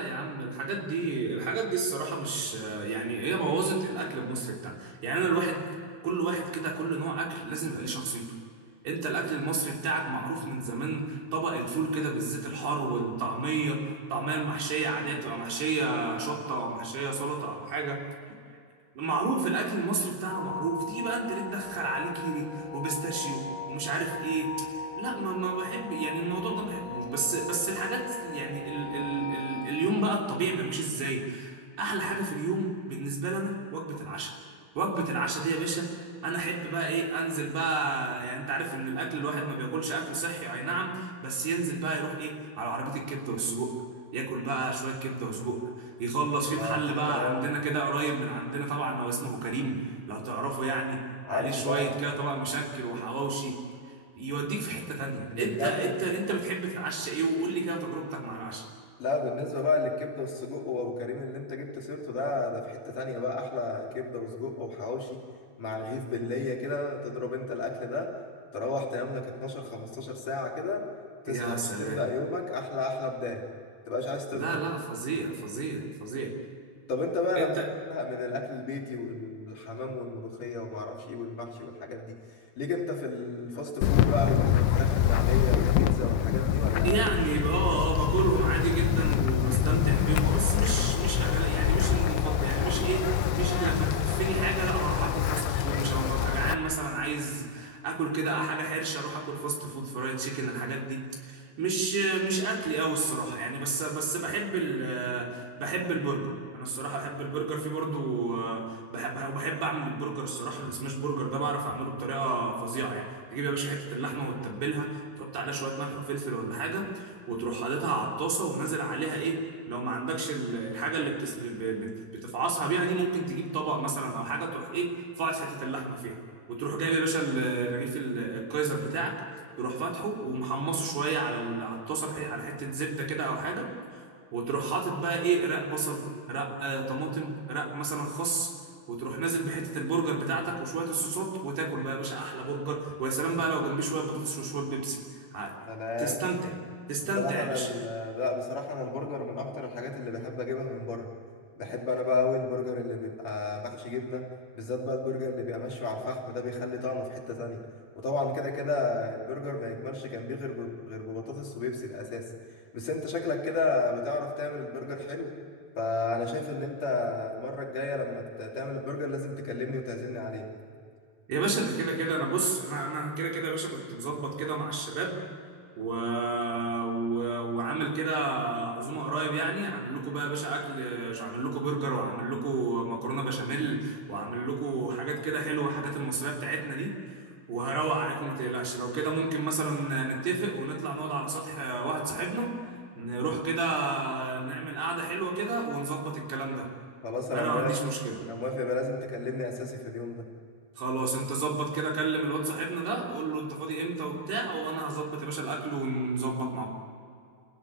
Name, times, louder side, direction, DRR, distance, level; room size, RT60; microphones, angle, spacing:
voice 1, 0.0-5.6 6.0-8.3 8.8-18.0 18.9-23.4 23.7-24.5 24.9-34.3 34.8-35.9 36.2-43.7 44.1-51.0 51.3-53.6 54.2-58.6 71.3-72.0 74.3-76.3 77.4-77.7 86.8-113.1 113.3-119.4 119.7-124.9 125.2-126.2 126.5-129.2 129.6-133.7 134.3-136.0 136.3-138.5 138.9-145.0 145.3-145.5 146.0-146.5 146.9-147.7 171.3-175.2 175.8-187.2 187.5-196.7 197.3-198.2 200.8-206.7, right 3 dB, 70° right, 0 dB, 5.3 m, -31 dB
sound 1, 20.3-30.1, left 5 dB, 70° left, 5.8 m, -38 dB
voice 2, 46.6-47.4 51.3-51.9 55.3-56.0 59.0-65.2 65.6-68.1 68.5-70.8 71.3-73.4 73.9-74.4 76.9-77.5 77.9-82.2 82.6-87.0 145.7-146.2 147.1-151.1 151.6-154.2 154.5-157.6 158.0-162.3 162.7-165.3 165.8-170.5 197.0-197.7 198.3-200.3, left 3 dB, 50° left, -1 dB, 4.2 m, -32 dB
Wind, 83.8-96.5, left 10 dB, 85° left, 2.9 m, -25 dB
28.5 x 16.5 x 8.4 m, 2.3 s
omnidirectional pair, 4.9 m